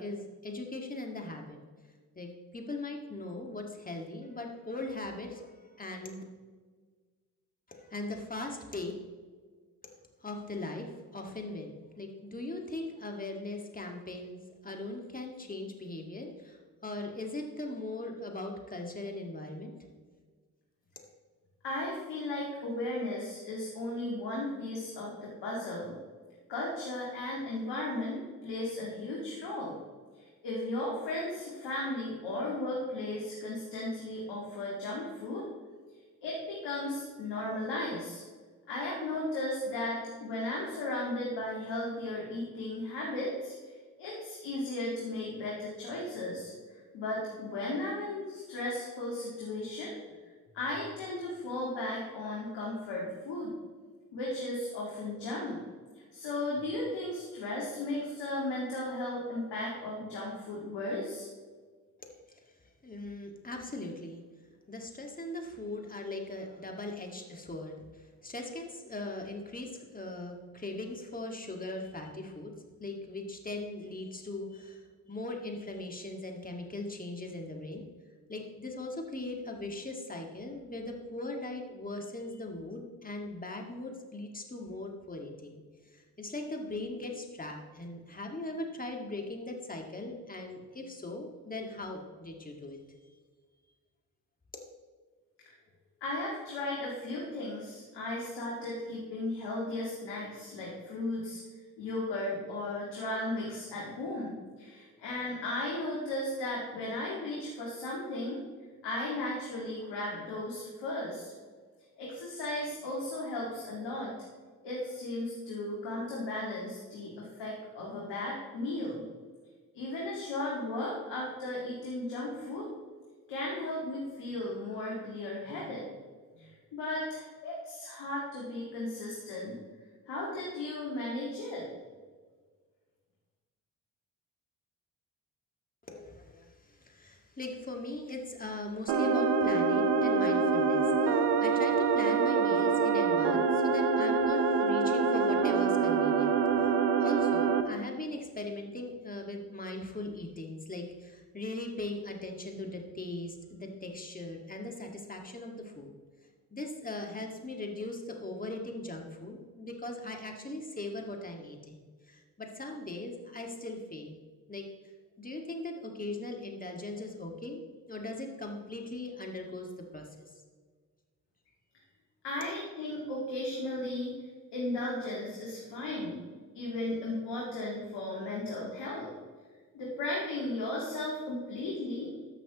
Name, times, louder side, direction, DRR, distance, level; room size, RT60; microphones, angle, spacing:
voice 1, 0.0-1.6 2.2-6.2 7.7-8.9 10.2-19.7 62.3-62.4 62.8-64.2 64.7-72.5 72.8-77.9 78.3-92.8 135.8-155.9 156.5-164.2 164.5-164.7 165.2-170.1, left 2 dB, 20° left, 2 dB, 1.9 m, -40 dB
voice 2, 21.6-26.0 26.5-29.8 30.2-35.5 36.2-38.2 38.7-43.5 44.0-49.9 50.5-53.5 54.1-55.6 55.9-61.3 96.0-101.4 101.8-108.4 108.8-111.3 112.0-114.1 114.6-119.0 119.7-122.7 123.3-125.8 126.3-129.6 130.1-131.6 172.2-174.2 174.5-176.3 176.5-179.1 179.7-182.1, left 1 dB, 65° left, -5 dB, 2.1 m, -36 dB
sound 1, 138.9-147.6, right 4 dB, 70° right, 0.9 m, -26 dB
14.0 x 6.0 x 3.0 m, 1.5 s
hypercardioid pair, 40°, 44 cm